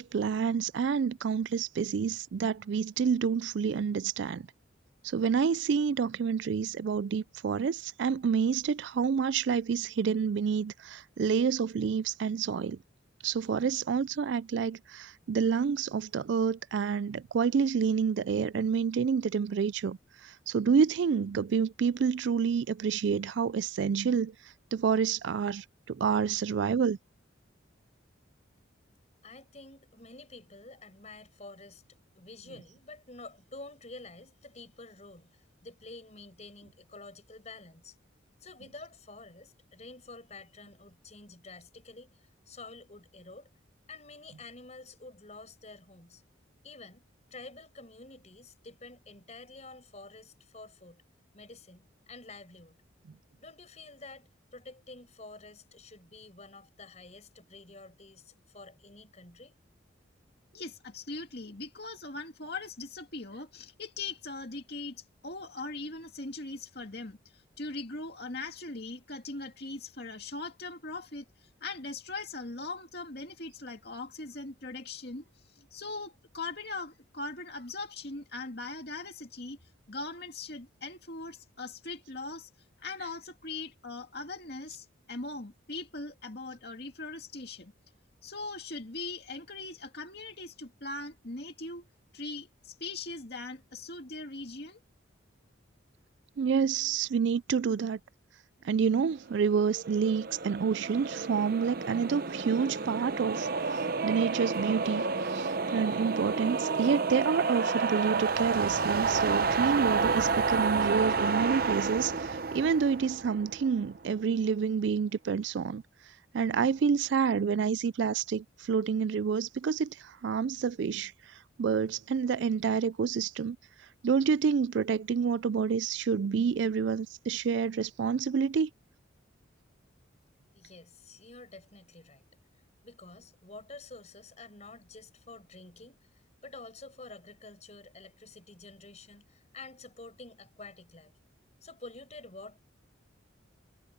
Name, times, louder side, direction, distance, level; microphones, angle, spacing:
voice 1, 0.0-4.5 5.0-12.8 13.2-24.3 24.7-27.0 96.4-98.0 98.6-115.8 116.3-121.1 121.6-123.6 124.0-128.7, right 6 dB, 65° right, 0.3 m, -28 dB
voice 2, 29.2-31.8 32.2-38.0 38.4-43.5 43.9-46.2 46.6-47.1 47.3-51.0 51.3-52.8 53.4-59.6 130.5-132.2 132.8-136.1 136.4-141.1 141.6-142.6, left 3 dB, 35° left, 5.7 m, -49 dB
voice 3, 60.5-82.5 82.8-87.7 88.2-91.9 92.1-94.8, left 3 dB, 50° left, 2.4 m, -40 dB
sound 1, 99.5-113.8, right 4 dB, 50° right, 0.8 m, -30 dB
head